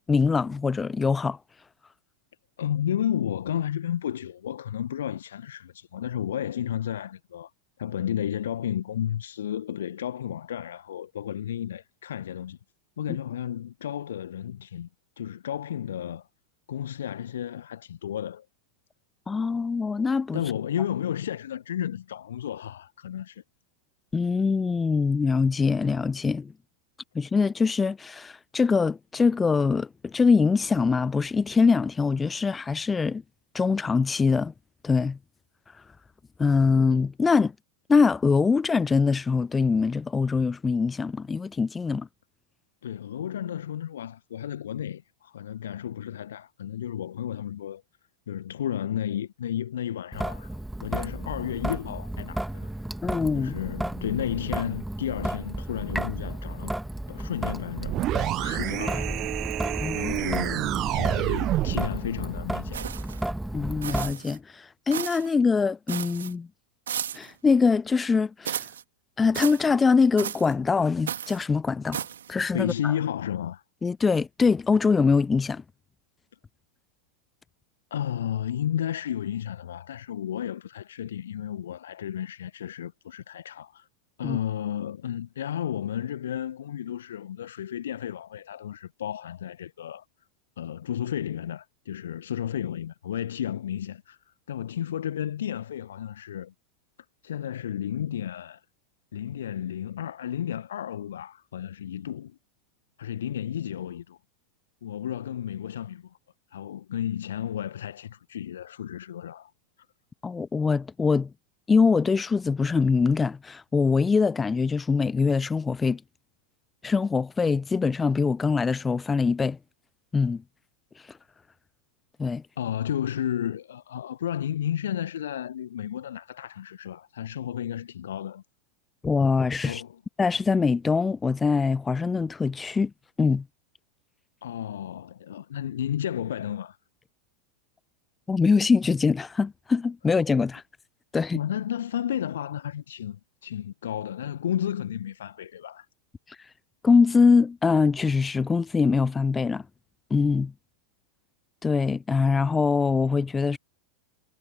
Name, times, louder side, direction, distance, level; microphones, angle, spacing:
voice 1, 0.1-1.4 19.3-20.4 24.1-26.5 27.1-33.2 33.5-34.5 34.8-35.2 36.4-37.5 37.9-42.1 53.0-53.5 59.8-60.1 63.5-66.5 67.1-68.6 69.2-72.0 72.3-72.7 73.8-75.6 84.2-84.4 110.2-111.3 111.7-116.0 116.8-119.6 120.1-120.4 122.2-122.4 129.0-129.8 130.2-132.9 133.2-133.4 138.3-140.6 141.1-141.4 146.8-149.6 150.1-150.5 151.6-153.6, left 5 dB, 15° left, 0.5 m, -23 dB
voice 2, 2.6-7.5 7.8-12.6 13.0-14.9 15.2-16.3 16.7-18.4 20.3-23.4 42.8-47.8 48.3-52.7 53.3-56.7 57.1-58.0 58.4-59.3 59.9-62.9 72.5-73.6 77.9-83.9 84.2-90.0 90.6-96.5 97.2-98.6 99.1-102.4 103.0-104.2 104.8-106.2 106.5-109.5 122.6-128.4 129.6-130.0 134.4-136.8 141.3-145.9, left 10 dB, 65° left, 1.3 m, -32 dB
Traffic noise roadway noise / Drip / Trickle dribble, 50.1-64.1, right 1 dB, 5° right, 1.9 m, -33 dB
sound 1, 57.8-62.0, right 15 dB, 35° right, 1.1 m, -28 dB
Footsteps Mountain Boots Frozen Grass Mono, 62.7-63.3 63.8-64.4 64.9-65.3 65.9-66.3 66.9-67.3 68.4-68.8 69.3-69.6 70.2-70.5 71.1-71.4 71.9-72.3, right 9 dB, 65° right, 3.5 m, -34 dB
figure-of-eight pair, 90°, 0 cm